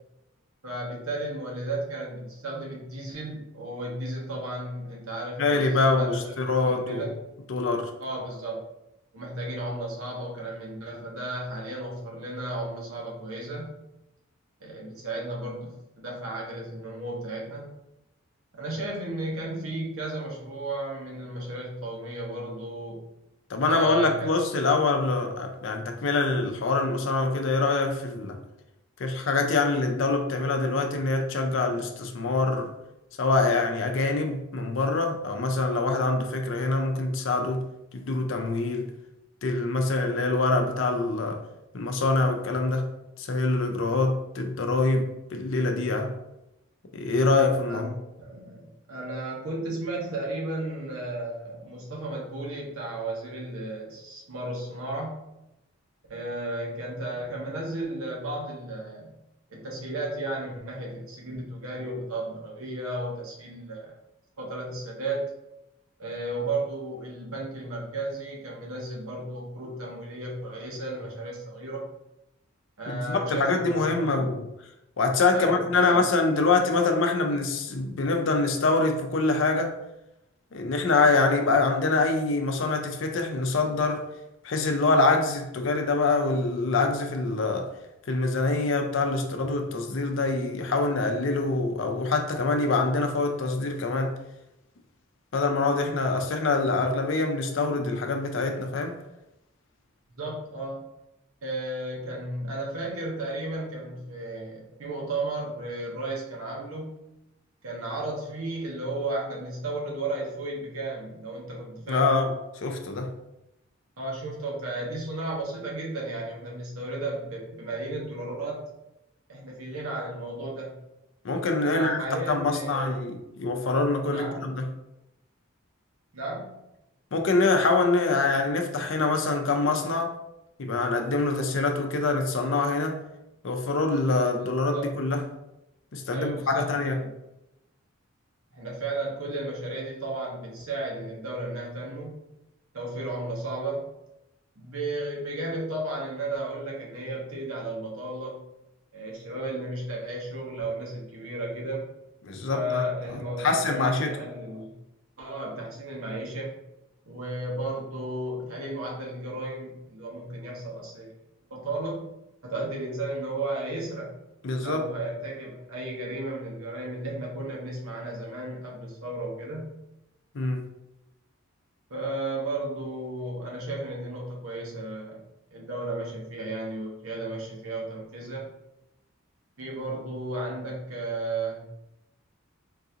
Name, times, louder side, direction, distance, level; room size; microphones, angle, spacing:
voice 1, 0.6-6.3 6.6-7.1 8.0-8.6 9.1-13.8 14.6-17.7 18.5-23.1 23.7-24.7 47.7-55.3 56.1-59.2 59.5-64.0 64.4-65.3 66.0-71.9 72.8-74.3 75.3-76.0 100.1-100.8 101.4-107.1 107.6-112.1 114.0-118.7 119.3-120.8 121.7-123.0 124.1-124.6 126.1-126.6 134.3-134.4 134.7-134.9 136.1-137.1 138.5-142.3 142.7-143.9 144.6-148.4 148.9-151.9 152.5-154.8 155.2-156.6 157.0-161.1 161.5-162.1 162.4-164.1 164.6-169.7 171.9-175.2 175.5-178.5 179.6-181.7, right 2 dB, 85° right, 1.0 m, -34 dB
voice 2, 5.4-7.1 7.5-7.9 23.5-28.4 29.0-32.7 33.2-37.6 37.9-38.9 39.4-41.4 41.7-42.9 43.2-46.1 46.9-47.9 72.9-74.5 75.0-79.7 80.5-84.0 84.4-87.7 88.1-94.2 95.3-99.0 111.9-112.3 112.6-113.1 121.2-124.7 127.1-130.2 130.6-133.0 133.4-135.2 135.9-137.0 152.2-152.8 153.4-154.1 164.4-164.8 170.3-170.6, left 3 dB, 60° left, 0.5 m, -25 dB
3.9 x 2.4 x 2.8 m
head